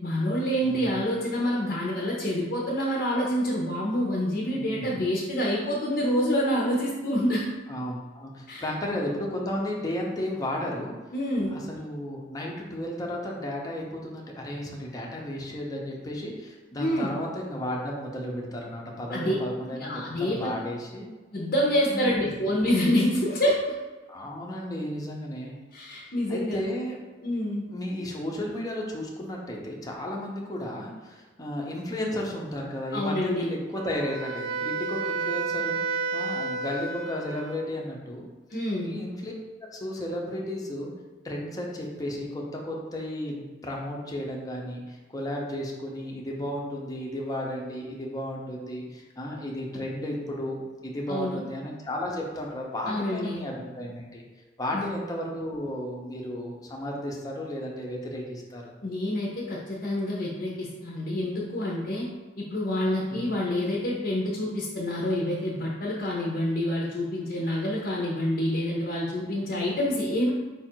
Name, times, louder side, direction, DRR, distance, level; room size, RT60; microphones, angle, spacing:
voice 1, 0.0-7.5 8.5-8.7 11.1-11.6 16.8-17.1 19.1-19.4 19.8-20.5 21.3-23.8 25.7-26.6 27.2-27.7 32.9-33.5 38.5-38.9 51.1-51.4 52.8-53.4 54.7-54.9 58.8-62.1 62.4-70.3, equal, 50° left, -4 dB, 0.7 m, -27 dB
voice 2, 0.6-1.0 4.5-5.0 7.7-10.9 11.5-21.1 21.9-22.4 24.1-25.6 26.3-27.0 27.7-38.3 38.8-39.3 39.7-40.9 41.2-54.2 54.6-58.7 63.1-63.2, left 1 dB, 20° left, -2 dB, 0.7 m, -33 dB
Wind instrument woodwind instrument, 33.7-37.8, right 4 dB, 85° right, 0.4 m, -31 dB
4.8 x 2.5 x 4.4 m, 1.3 s
head